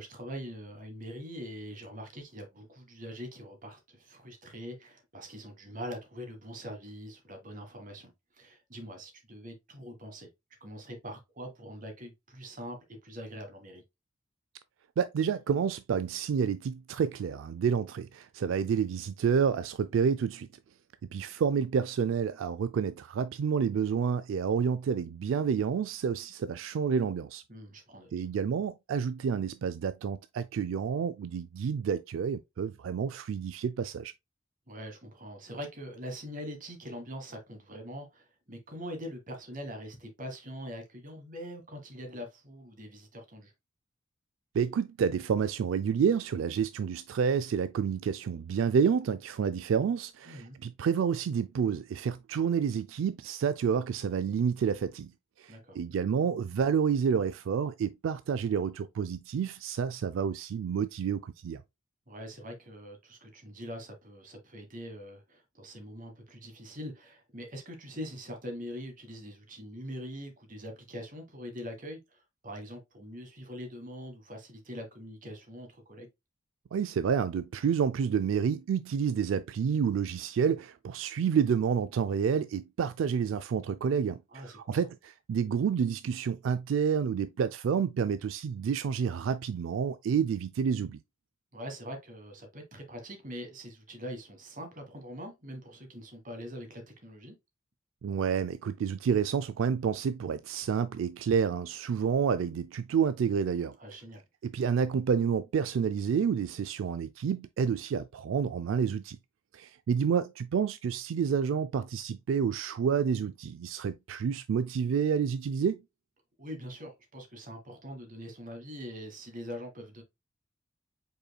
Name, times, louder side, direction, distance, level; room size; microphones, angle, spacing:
voice 1, 0.0-10.3 10.6-13.8 27.5-28.3 34.7-43.5 50.2-50.6 55.5-55.8 62.1-76.1 84.3-84.8 91.5-97.3 103.8-104.2 116.4-120.0, equal, 40° right, 1.5 m, -43 dB
voice 2, 15.0-20.5 21.1-27.4 28.1-34.1 44.5-55.1 55.4-61.6 76.7-91.0 98.0-103.8 104.4-109.2 109.5-115.8, right 7 dB, 80° right, 0.3 m, -29 dB
5.3 x 4.4 x 2.2 m
head